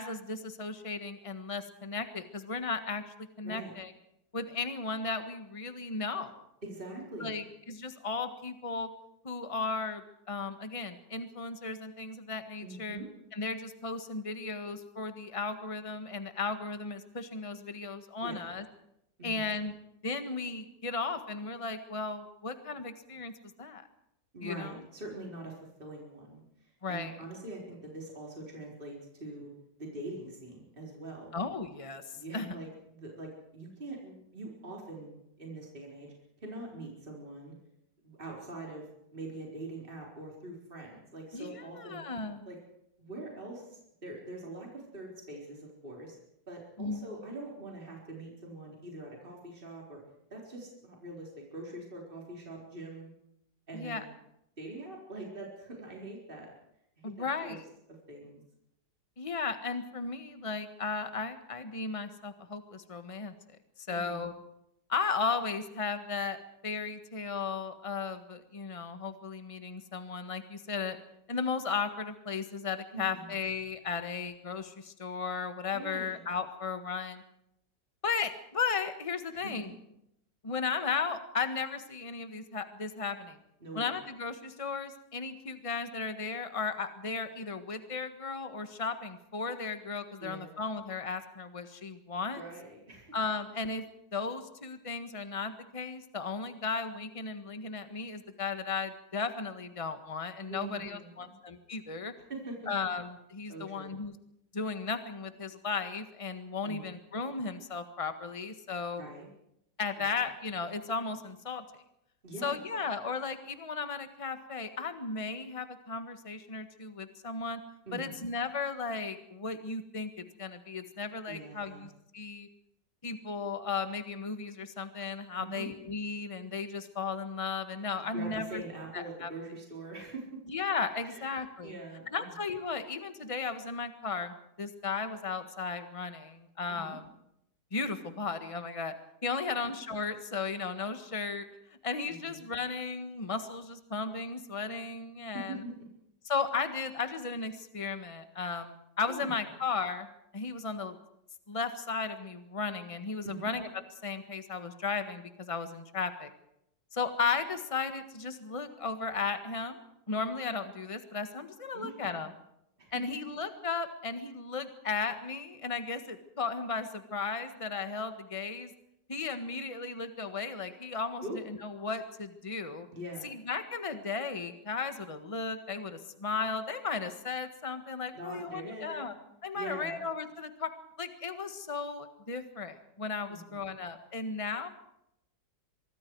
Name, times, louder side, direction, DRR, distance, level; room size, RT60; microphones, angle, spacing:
voice 1, 0.0-3.0 3.4-3.9 4.3-6.4 7.2-8.9 9.2-13.0 13.3-18.6 19.2-19.7 20.0-23.3 23.6-23.9 24.4-24.7 26.8-27.2 31.3-32.0 32.3-32.5 41.3-42.5 46.8-47.1 53.7-54.0 57.0-57.6 59.2-63.3 63.9-64.3 64.9-71.0 71.3-77.2 78.0-79.7 80.4-83.4 83.7-92.4 93.1-93.8 94.1-102.1 102.7-104.2 104.5-109.0 109.8-111.8 112.4-117.6 117.9-122.5 123.0-128.6 128.9-129.3 130.5-131.7 132.1-137.0 137.7-138.9 139.2-141.5 141.8-145.6 146.3-150.1 150.3-151.0 151.5-153.7 154.0-156.3 156.9-159.8 160.1-162.3 162.9-168.7 169.1-172.9 173.2-179.1 179.4-180.7 181.0-184.7, left 4 dB, 20° left, 9 dB, 1.5 m, -35 dB
voice 2, 6.6-7.4 12.6-13.1 18.2-18.4 19.2-19.5 24.3-29.5 29.8-31.3 32.1-36.1 36.4-37.5 38.0-38.8 39.1-42.0 42.5-42.6 43.0-46.2 46.5-50.0 50.3-53.1 53.7-54.1 54.6-56.5 57.0-57.6 58.1-58.4 63.9-64.4 72.9-73.5 75.7-76.2 79.3-79.5 83.6-83.9 90.2-90.5 92.4-93.1 100.5-101.3 102.2-102.6 103.5-104.0 106.6-107.0 109.0-109.3 110.0-110.2 112.2-112.6 117.9-118.2 121.3-121.8 125.4-125.7 128.0-130.2 131.0-132.3 136.7-137.0 142.0-142.4 145.3-145.7 149.1-149.4 153.2-153.5 161.7-162.3 162.8-163.0 171.2-171.4 172.9-173.4 178.1-179.1 179.5-180.0 183.3-183.8, right 2 dB, 30° right, -1 dB, 4.4 m, -43 dB
24.5 x 23.0 x 4.8 m, 0.79 s
omnidirectional pair, 1.9 m